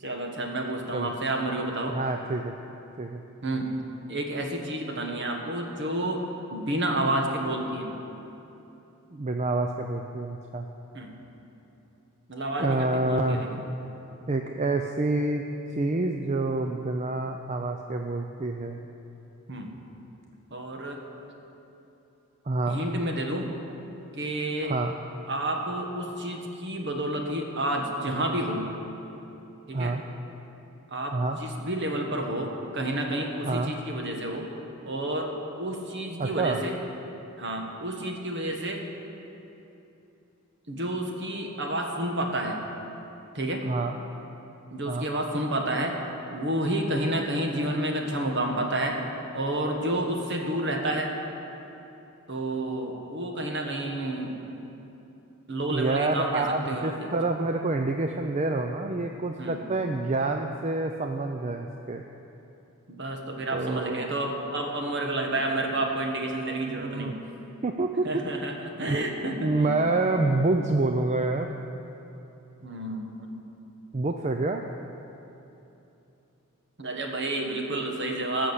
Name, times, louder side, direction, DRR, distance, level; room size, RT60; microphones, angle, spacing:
voice 1, 0.0-2.0 3.4-3.7 4.1-6.2 6.5-7.9 10.9-11.1 12.3-13.6 19.5-19.7 20.5-21.0 22.7-23.5 24.1-24.7 25.3-28.7 29.7-30.0 30.9-34.5 34.8-36.8 37.4-38.8 40.7-42.6 43.3-43.6 44.7-46.0 46.3-49.0 49.3-51.1 52.3-54.3 55.5-57.1 59.4-59.6 62.9-67.2 68.0-70.0 72.6-73.3 76.8-78.5, right 1 dB, 50° right, 2 dB, 1.6 m, -30 dB
voice 2, 1.9-2.5 3.0-3.2 9.1-10.7 12.6-13.4 14.3-15.4 15.8-18.8 22.5-22.8 24.6-24.9 29.7-30.0 31.1-31.4 33.5-33.7 36.2-36.6 43.7-44.0 44.9-45.1 55.7-62.0 63.5-64.1 66.7-67.1 67.6-68.1 68.9-69.0 69.4-71.5 73.9-74.6, right 2 dB, 30° right, 4 dB, 0.5 m, -27 dB
19.0 x 6.5 x 8.1 m, 2.9 s
head